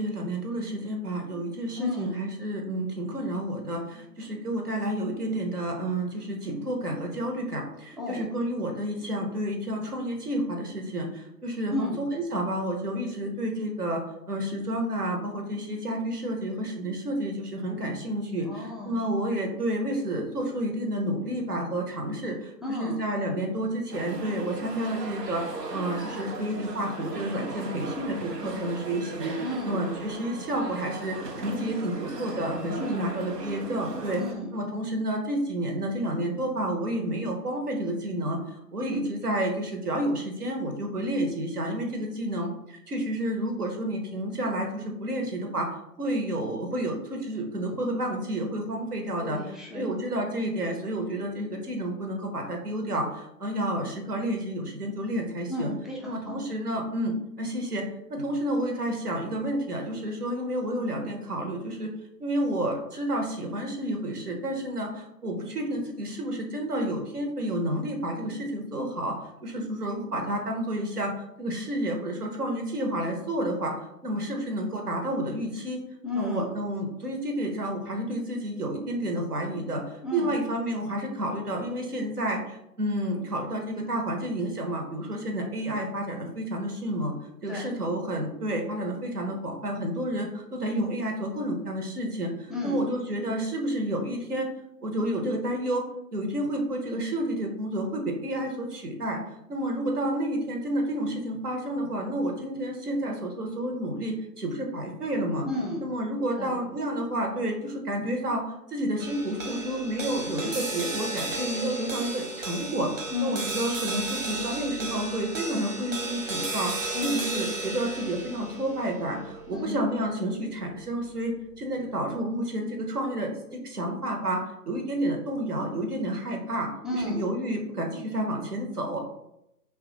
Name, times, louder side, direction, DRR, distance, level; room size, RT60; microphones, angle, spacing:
voice 1, 0.0-14.0 14.3-34.2 34.5-38.4 38.7-45.7 46.0-49.4 49.7-55.7 56.0-61.9 62.2-69.2 69.4-71.1 71.4-73.7 74.0-75.8 76.2-79.8 80.1-87.1 87.4-94.5 94.8-95.8 96.1-99.2 99.5-105.5 105.8-108.4 108.7-112.9 113.2-124.4 124.6-129.0, right 1 dB, 70° right, 1 dB, 1.0 m, -30 dB
voice 2, 1.8-2.2 8.0-8.3 11.7-12.0 18.5-19.0 22.6-23.0 29.4-29.8 32.7-33.2 34.1-34.5 38.9-39.0 49.2-49.9 55.5-56.4 76.0-76.5 80.0-80.4 87.5-87.7 92.5-92.8 105.4-105.9 106.4-106.6 113.1-113.8 116.9-117.3 119.5-119.8 126.8-127.3, left 2 dB, ahead, -3 dB, 0.4 m, -33 dB
sound 1, 23.9-34.3, right 2 dB, 90° right, 0.7 m, -37 dB
sound 2, 109.0-121.5, right 2 dB, 55° right, 0.7 m, -34 dB
2.8 x 2.4 x 3.9 m, 0.82 s
figure-of-eight pair, 150°, 47 cm